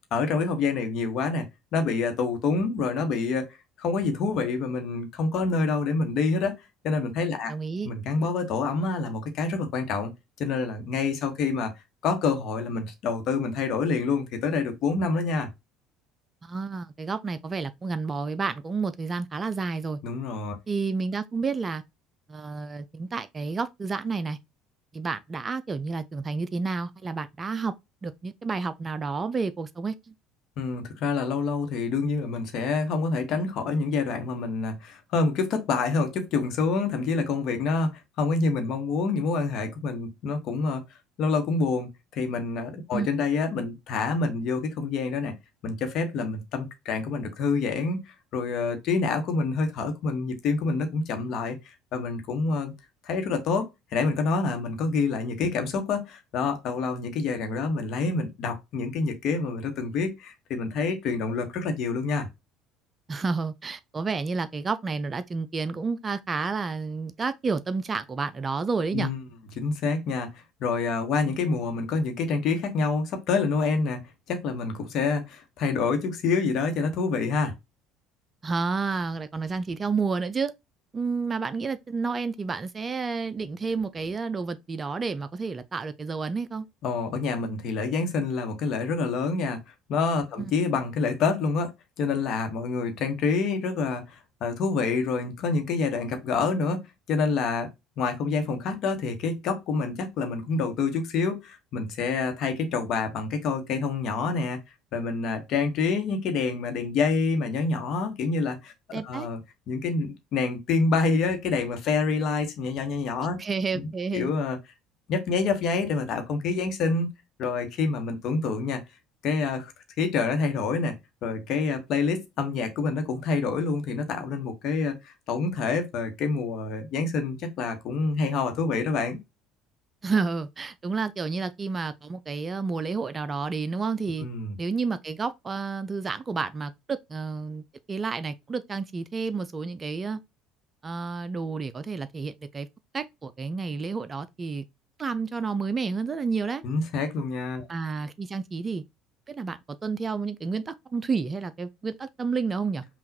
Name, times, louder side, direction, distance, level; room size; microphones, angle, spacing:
voice 1, 0.1-1.5 1.7-6.5 6.8-7.5 7.8-10.1 10.4-11.7 12.0-15.5 20.0-20.6 30.6-40.8 41.2-45.3 45.6-52.7 53.0-62.3 68.9-69.2 69.6-70.3 70.6-74.0 74.3-77.5 86.8-89.6 89.9-91.7 92.0-97.7 98.0-104.6 104.9-108.7 109.0-109.4 109.7-113.4 113.7-114.6 115.1-117.1 117.4-118.8 119.2-119.7 120.0-121.0 121.2-129.2 134.2-134.6 146.6-147.7, left 4 dB, 55° left, 1.1 m, -27 dB
voice 2, 7.5-7.9 16.4-20.0 20.7-21.8 22.3-24.4 24.9-27.7 28.0-30.1 42.9-43.1 63.1-69.1 71.3-71.4 78.4-80.5 80.9-86.7 90.4-90.6 108.9-109.3 113.4-114.3 130.0-134.3 134.6-140.2 140.8-142.7 142.9-144.6 145.0-146.6 147.7-148.8 149.3-152.8, right 4 dB, 30° right, 0.4 m, -30 dB
5.6 x 2.4 x 2.7 m
figure-of-eight pair, 60°, 0 cm